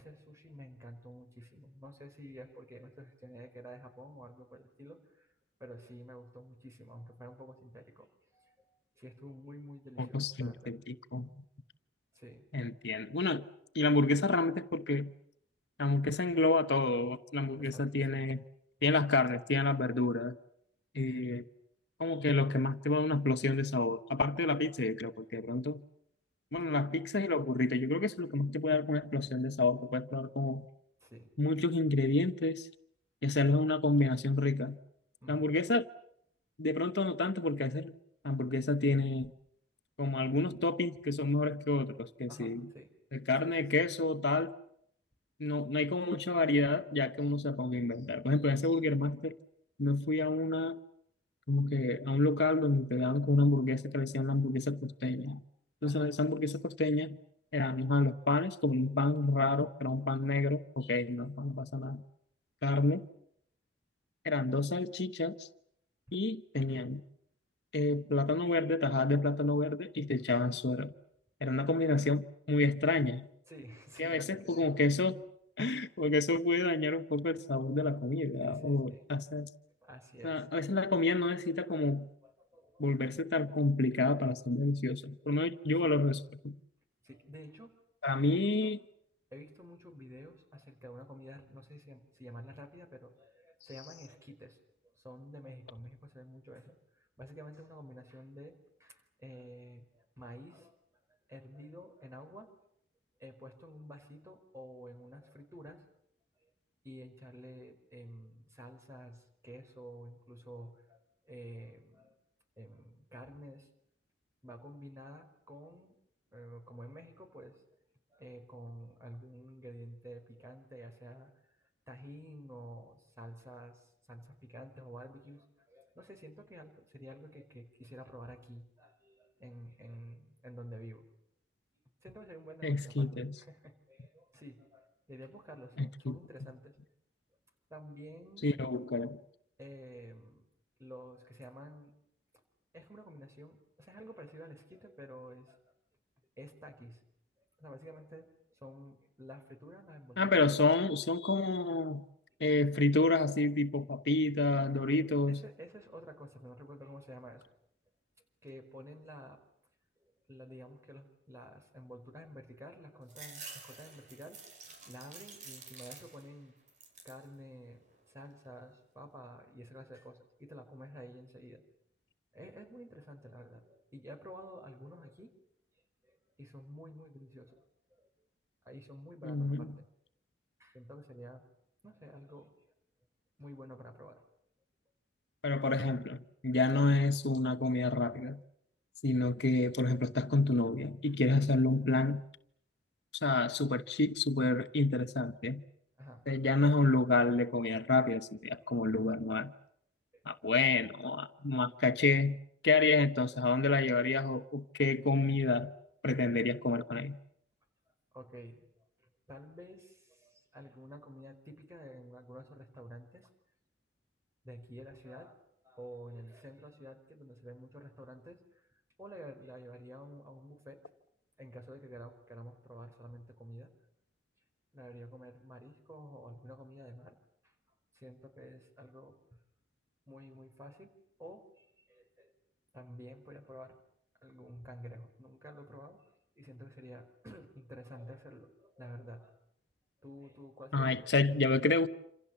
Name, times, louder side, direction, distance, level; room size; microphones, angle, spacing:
voice 1, 0.0-5.3 5.6-8.1 8.3-10.7 12.1-12.5 17.6-18.2 26.6-26.9 31.0-31.4 35.2-35.5 42.3-42.9 43.4-43.9 55.8-56.1 70.3-70.6 71.8-72.2 73.5-74.7 78.4-79.1 79.8-80.5 81.7-81.9 82.2-82.9 85.8-86.0 87.0-87.7 88.6-88.7 89.3-94.6 94.8-100.8 101.3-102.5 103.2-105.8 106.4-106.5 106.8-112.2 112.6-113.7 114.4-116.0 116.3-117.6 118.1-121.3 121.9-131.1 132.0-136.7 137.7-138.5 139.6-140.4 140.8-141.9 142.7-145.6 146.4-147.0 147.6-150.5 154.8-154.9 155.3-157.5 158.4-159.4 160.0-164.4 164.8-166.6 167.0-171.6 172.3-175.3 176.0-177.7 178.0-178.1 178.6-179.9 180.6-181.4 181.8-182.5 183.4-184.2 191.2-191.5 196.0-196.2 198.5-198.7 200.1-200.4 208.1-208.7 209.0-213.3 214.4-218.6 219.0-220.9 221.4-223.7 224.7-227.1 227.4-227.5 227.9-229.4 230.1-230.9 231.2-232.3 232.7-233.8 234.2-239.4 240.0-241.2, equal, 15° right, 4.9 m, -51 dB
voice 2, 10.0-11.3 12.5-13.4 13.7-15.1 15.8-18.4 18.8-20.3 20.9-21.4 22.0-25.8 26.5-30.7 31.4-32.7 33.2-34.8 35.3-35.8 36.6-37.9 38.2-39.3 40.0-42.7 43.1-44.5 45.4-49.4 49.8-50.8 51.5-55.4 55.8-57.2 57.5-62.0 62.6-63.0 64.2-65.5 66.1-67.0 67.7-70.9 71.4-73.3 74.0-75.2 75.6-79.5 80.2-82.1 82.8-86.2 86.4-86.6 88.0-88.8 132.6-133.3 135.8-136.2 138.4-139.2 150.2-152.0 152.4-155.4 179.2-179.8 185.4-188.4 189.0-192.2 193.2-195.6 196.3-199.5 200.3-202.4 202.6-205.7 206.0-207.2 240.7-241.9, left 3 dB, 75° left, 1.0 m, -29 dB
sound 1, 163.1-166.4 166.7-167.3 167.7-168.5, right 4 dB, 45° right, 5.4 m, -50 dB
28.0 x 27.5 x 7.2 m
head